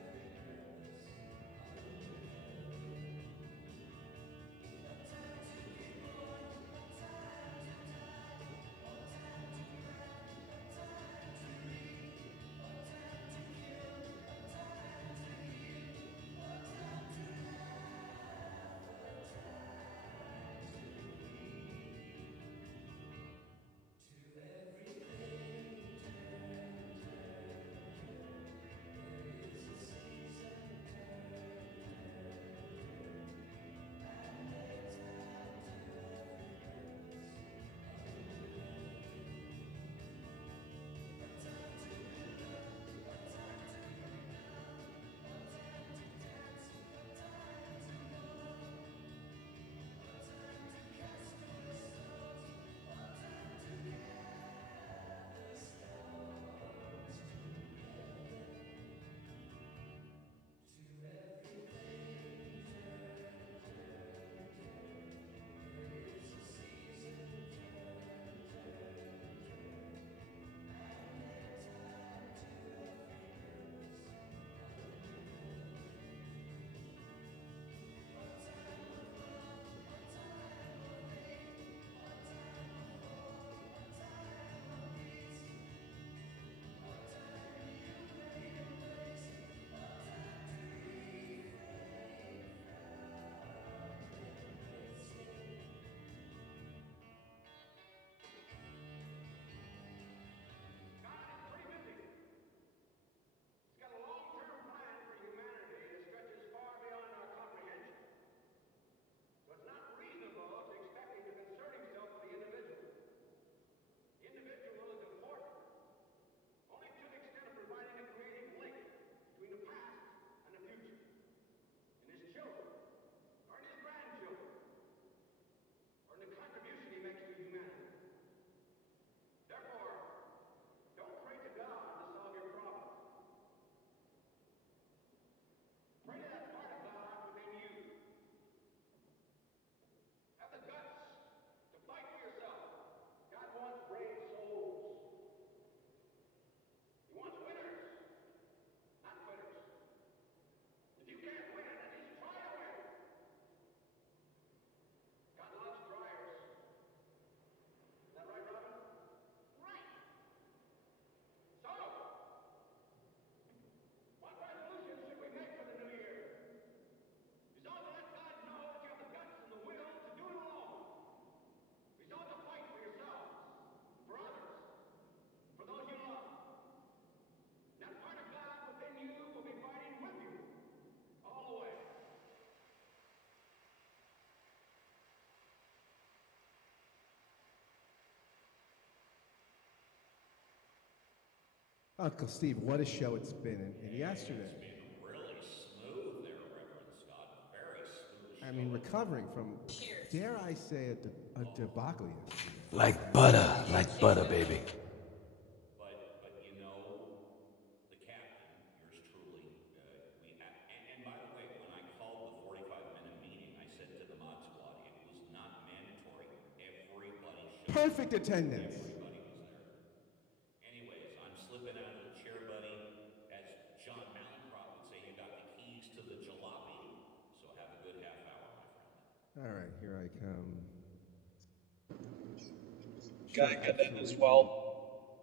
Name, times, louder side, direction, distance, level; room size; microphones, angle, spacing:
voice 1, 0.0-23.4 24.0-60.1 60.6-192.0 193.7-199.0 201.3-201.7 205.7-207.0 207.9-216.3 216.6-218.0 218.6-219.7 220.6-222.9 223.3-226.9 227.3-228.9 229.4-229.6 230.2-230.3, right 2 dB, 55° right, 6.8 m, -53 dB
voice 2, 192.0-194.6 198.4-199.7 200.1-202.8 203.0-203.9 217.7-218.7 229.3-230.6 233.3-234.5, left 10 dB, 80° left, 1.1 m, -40 dB
voice 3, 199.7-200.1 202.4-204.6, left 7 dB, 40° left, 0.7 m, -29 dB
voice 4, 232.2-234.5, right 15 dB, 80° right, 0.4 m, -31 dB
27.0 x 23.5 x 6.0 m
cardioid pair, 100°, 16 cm